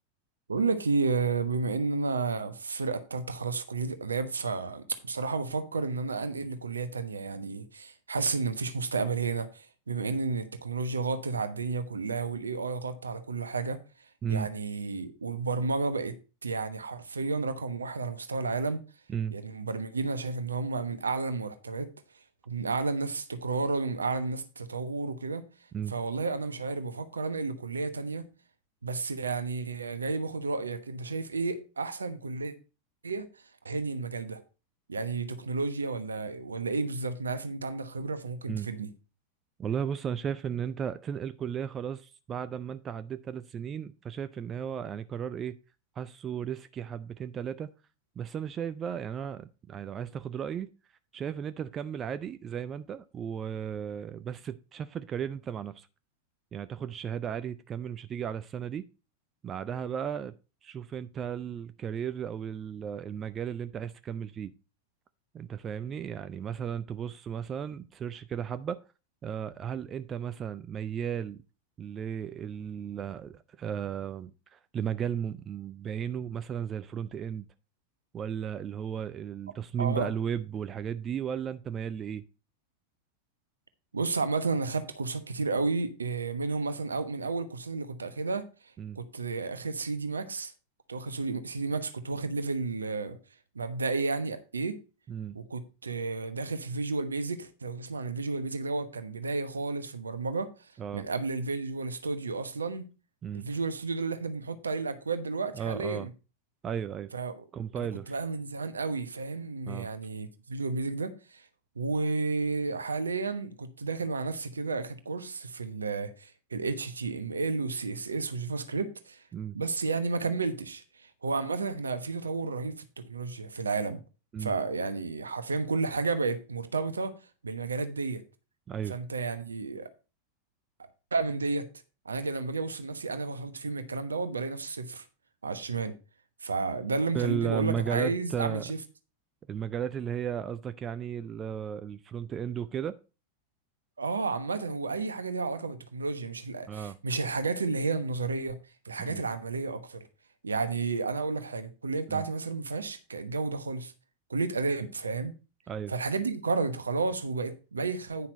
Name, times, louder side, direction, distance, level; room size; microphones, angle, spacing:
voice 1, 0.5-13.8 14.3-16.1 16.4-18.8 19.3-21.9 22.5-25.4 25.9-28.2 28.8-32.5 33.0-33.3 33.6-34.4 34.9-38.9 79.8-80.1 83.9-88.5 89.0-90.5 90.9-93.2 93.5-94.8 95.3-100.5 100.9-102.9 103.3-106.1 107.1-107.4 107.8-111.4 111.8-119.2 119.5-124.0 124.4-127.1 127.4-128.2 128.9-129.9 130.8-131.7 132.0-135.0 135.4-135.9 136.4-138.8 144.0-148.6 148.8-150.0 150.4-153.9 154.3-155.3 155.9-158.3, right 4 dB, 75° right, 1.0 m, -32 dB
voice 2, 39.6-45.6 46.0-47.7 48.2-50.7 51.1-55.9 56.5-58.9 59.4-60.3 60.6-64.5 65.3-68.8 69.2-71.4 71.8-77.5 78.1-82.2 88.8-89.0 95.1-95.4 100.8-101.1 103.2-103.5 105.5-106.1 106.6-107.1 107.5-108.2 109.7-109.9 119.3-119.6 124.3-124.5 128.7-129.0 137.1-138.6 139.5-142.9 146.7-147.0 149.0-149.2 152.1-152.2 155.7-155.9, right 8 dB, 25° right, 0.5 m, -35 dB
9.4 x 5.8 x 4.2 m
figure-of-eight pair, 90°, 0 cm